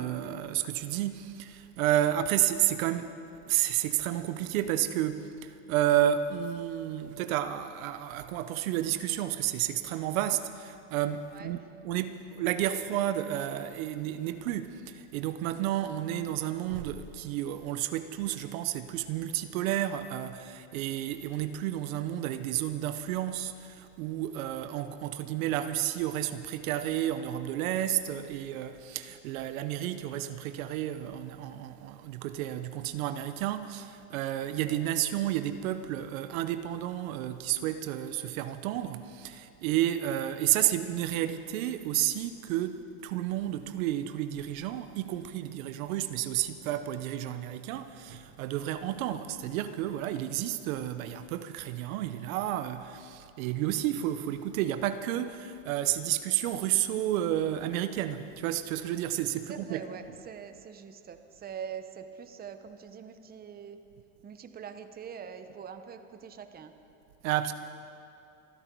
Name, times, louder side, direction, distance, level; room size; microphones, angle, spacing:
voice 1, 0.0-3.1 3.5-59.8 67.2-67.5, right 12 dB, 75° right, 0.9 m, -31 dB
voice 2, 59.5-63.8 64.2-66.7, right 7 dB, 20° right, 0.9 m, -43 dB
26.0 x 10.5 x 4.6 m
supercardioid pair, 120°, 41 cm